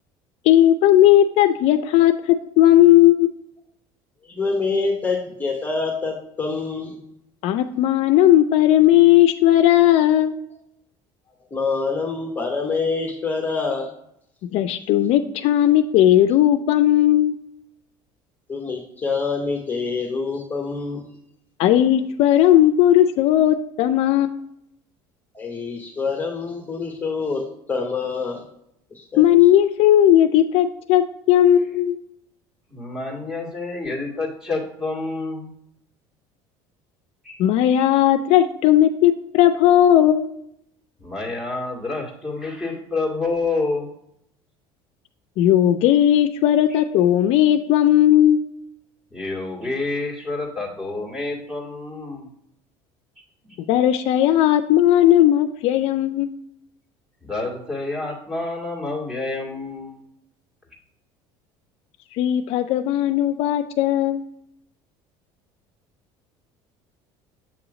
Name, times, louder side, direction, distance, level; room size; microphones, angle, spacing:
voice 1, 0.5-2.1 2.6-3.3 7.4-10.3 14.5-17.4 21.6-24.4 29.2-32.0 37.4-40.3 45.4-48.4 53.7-56.3 62.2-64.2, left 12 dB, 65° left, 0.4 m, -16 dB
voice 2, 4.2-7.0 11.5-13.9 18.5-21.0 25.3-28.5 28.9-29.2, left 4 dB, 15° left, 0.9 m, -26 dB
voice 3, 32.7-35.5 37.3-37.4 37.7-37.8 41.0-43.9 49.1-52.3 53.4-53.6 57.2-60.0, left 3 dB, 5° right, 1.8 m, -28 dB
7.5 x 3.0 x 4.8 m
cardioid pair, 125°, 11 cm